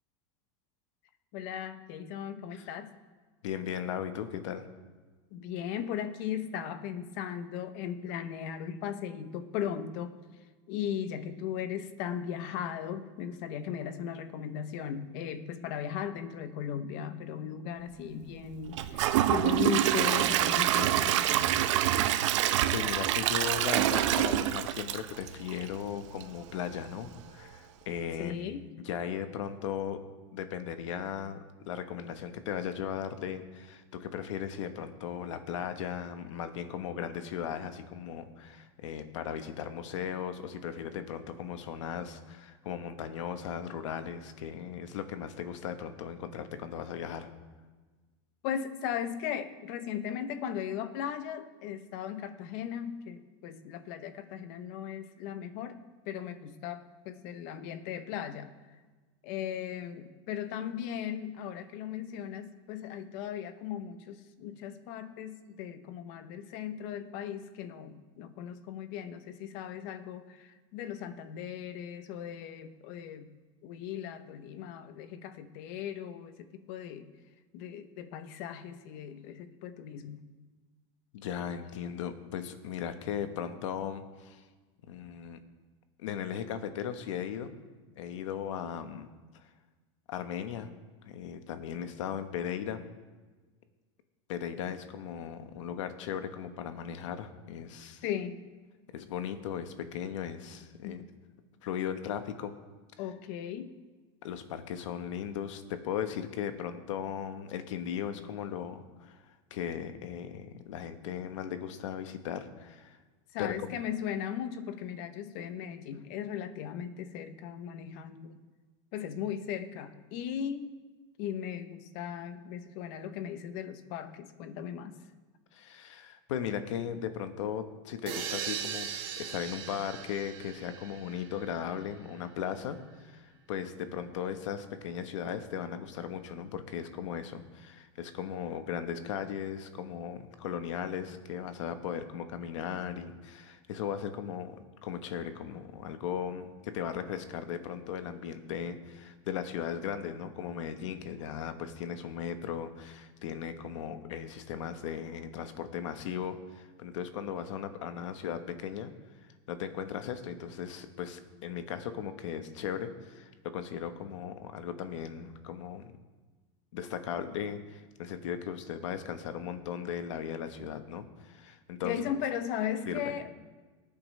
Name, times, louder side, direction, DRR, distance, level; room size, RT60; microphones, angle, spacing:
voice 1, 1.3-2.9 5.3-10.1 10.7-21.6 28.2-28.6 48.4-58.5 59.2-73.3 73.6-77.1 77.5-80.2 98.0-98.3 100.8-101.1 103.0-103.7 113.3-118.4 118.9-120.7 121.2-124.9 171.8-173.3, left 9 dB, 45° left, 11 dB, 0.7 m, -37 dB
voice 2, 3.4-4.7 21.9-28.4 28.8-30.0 30.3-31.4 31.7-47.3 81.1-84.4 84.9-85.4 86.0-87.5 88.0-89.1 89.3-89.4 90.1-90.7 91.1-92.8 94.3-98.0 98.9-101.0 101.6-102.5 104.2-113.0 113.4-113.8 125.5-128.9 129.2-158.9 159.5-165.9 166.7-172.0 172.9-173.1, left 8 dB, 85° left, 9 dB, 1.1 m, -37 dB
Gurgling / Toilet flush / Trickle dribble, 18.7-25.8 26.2-26.3 26.8-26.9, right 12 dB, 80° right, 0.7 m, -26 dB
sound 1, 128.1-131.8, right 8 dB, 35° right, 1.4 m, -39 dB
19.0 x 8.4 x 3.2 m, 1.3 s
supercardioid pair, 175°, 15 cm